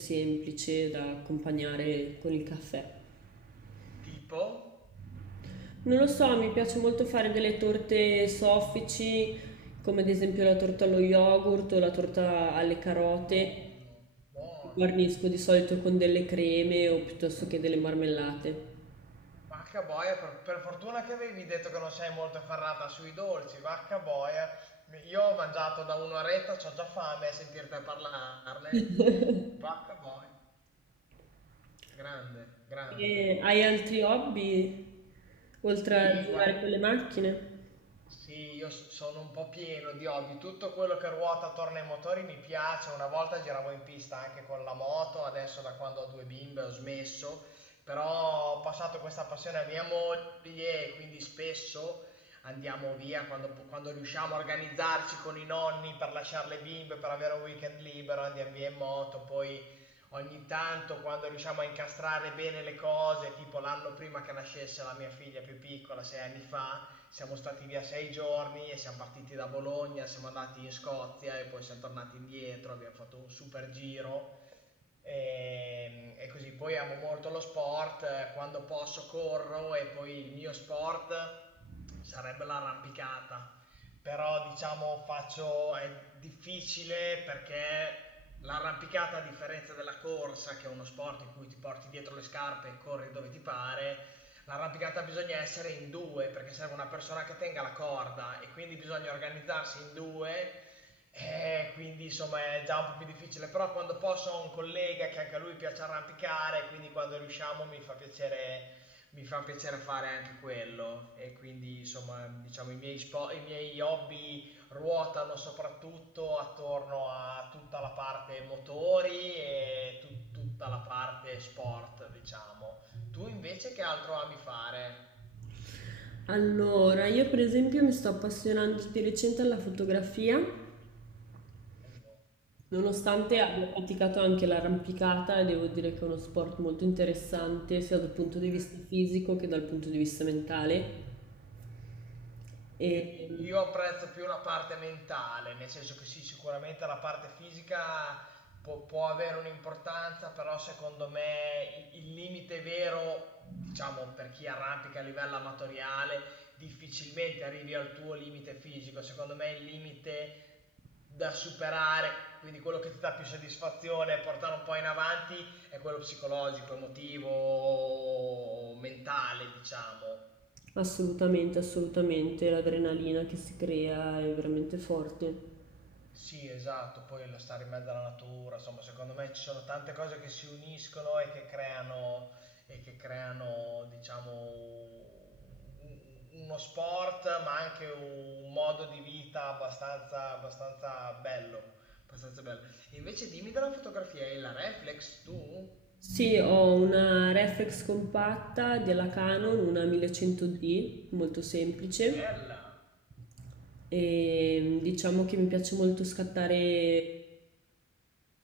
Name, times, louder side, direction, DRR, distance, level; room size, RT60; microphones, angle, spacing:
voice 1, 0.0-2.9 3.8-4.2 5.1-13.6 14.8-18.6 28.7-29.5 33.0-34.8 35.6-37.5 81.9-82.0 120.4-120.8 122.9-123.3 125.4-130.5 132.7-141.1 142.8-143.5 153.7-153.8 170.8-175.4 196.0-202.2 203.9-207.0, right 4 dB, 45° right, 6 dB, 0.3 m, -29 dB
voice 2, 4.0-4.6 13.3-14.0 14.3-14.9 19.5-28.8 29.6-30.3 31.9-33.3 35.9-36.6 38.1-74.2 74.5-74.6 75.0-81.3 82.0-83.4 83.7-87.9 88.4-125.0 131.8-132.2 133.3-133.5 138.5-138.7 142.8-148.4 148.6-153.2 153.6-160.5 161.1-162.2 162.4-170.2 176.1-195.7 202.1-202.8, right 1 dB, 5° right, 3 dB, 0.7 m, -38 dB
7.9 x 5.7 x 5.0 m, 1.0 s
head